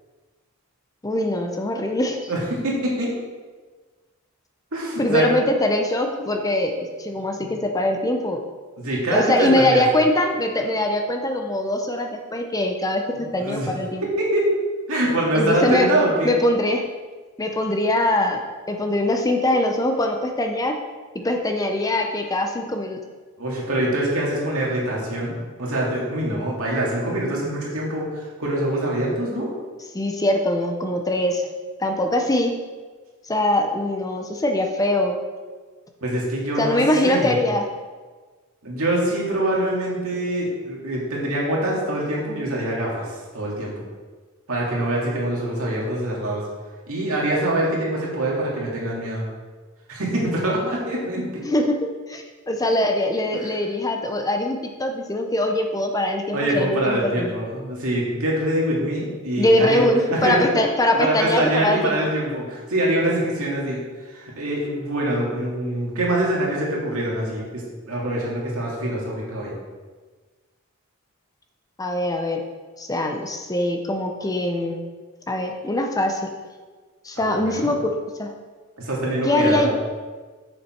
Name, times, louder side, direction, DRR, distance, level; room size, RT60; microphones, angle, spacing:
voice 1, 1.0-2.3 5.0-8.4 9.1-14.1 15.3-15.9 16.2-16.9 17.4-18.4 18.7-20.8 21.1-23.0 29.9-31.4 31.8-32.6 33.3-35.2 36.6-37.7 51.4-57.3 59.4-62.0 71.8-72.4 72.8-74.8 75.3-76.2 77.0-78.3 79.2-79.7, left 1 dB, 15° left, 4 dB, 0.6 m, -22 dB
voice 2, 2.3-3.1 4.7-5.3 8.8-9.8 13.4-13.7 14.2-14.6 14.9-16.3 23.4-25.3 25.6-29.5 36.0-37.4 38.6-43.8 44.5-46.4 46.9-49.2 49.9-51.4 53.3-53.5 56.3-60.4 60.9-63.8 64.1-69.5 77.2-77.7 78.8-79.7, right 1 dB, 70° right, -4 dB, 2.3 m, -24 dB
7.1 x 6.6 x 4.4 m, 1.4 s
head